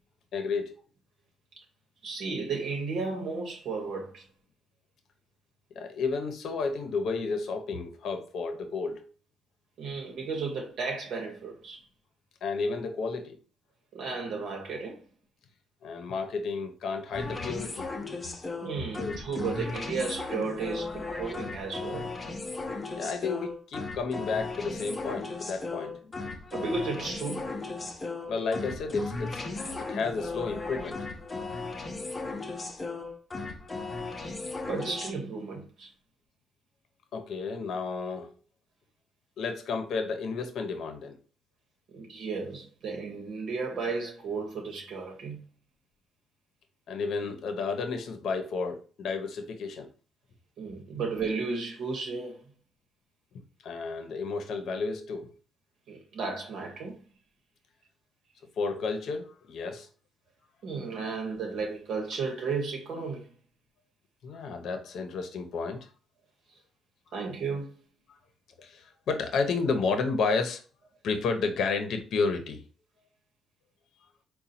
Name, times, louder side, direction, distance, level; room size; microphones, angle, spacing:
voice 1, 0.3-0.7 5.7-9.1 12.4-13.4 15.8-17.9 19.0-19.1 22.9-26.2 28.3-31.0 37.1-38.3 39.4-41.1 46.9-49.9 53.6-55.3 58.6-59.9 64.2-65.9 68.6-70.6 71.0-72.6, left 4 dB, 70° left, 0.8 m, -31 dB
voice 2, 2.0-4.2 9.8-11.8 13.9-15.0 18.6-22.1 26.5-27.5 34.2-34.4 34.7-35.9 41.9-45.4 50.6-52.4 55.9-57.0 60.6-63.3 67.1-67.7, right 4 dB, 70° right, 1.0 m, -34 dB
sound 1, 17.1-35.1, left 3 dB, 25° left, 0.7 m, -36 dB
3.9 x 2.3 x 4.2 m
cardioid pair, 90°, 0 cm